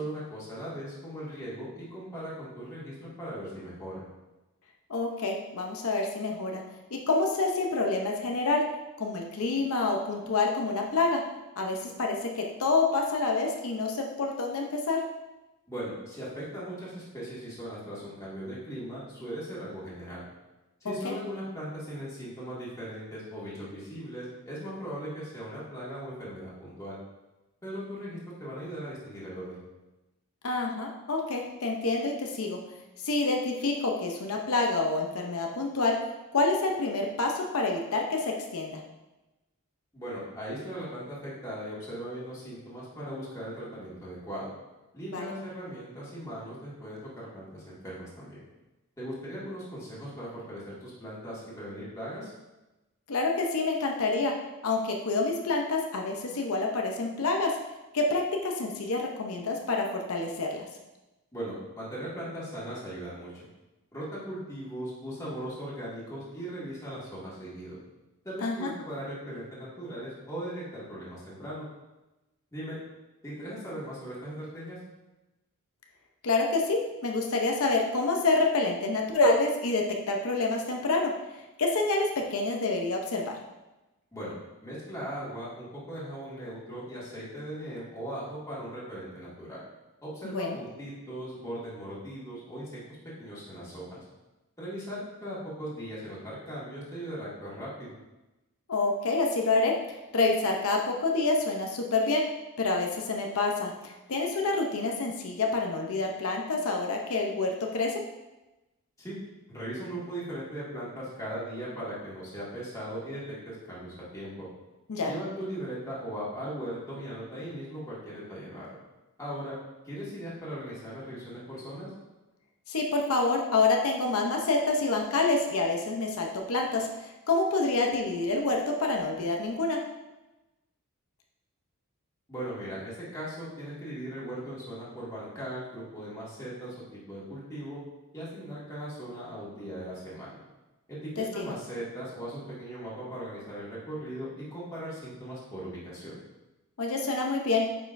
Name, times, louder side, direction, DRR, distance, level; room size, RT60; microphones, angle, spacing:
voice 1, 0.0-4.0 15.7-20.2 20.8-27.0 27.6-29.6 39.9-44.5 44.9-48.4 49.0-52.3 61.3-63.5 63.9-67.8 68.2-71.7 72.5-72.8 73.2-74.8 84.1-84.3 84.6-89.6 90.0-92.8 93.2-94.0 94.6-98.0 109.0-109.2 109.5-114.5 115.0-118.7 119.2-119.6 119.8-121.9 132.3-137.8 138.1-140.4 140.9-146.2, equal, 15° left, -9 dB, 2.0 m, -39 dB
voice 2, 4.9-6.6 6.9-8.6 9.0-11.2 11.6-15.0 20.8-21.1 30.4-32.6 33.0-35.9 36.3-38.8 45.1-45.3 53.1-54.3 54.6-57.5 57.9-60.7 68.4-68.7 76.2-81.1 81.6-83.3 90.2-90.6 98.7-99.7 100.1-102.2 102.6-108.0 114.9-115.1 122.7-129.8 141.2-141.5 146.8-147.6, left 3 dB, 70° left, 1 dB, 0.7 m, -27 dB
8.6 x 5.4 x 2.6 m, 1.0 s
head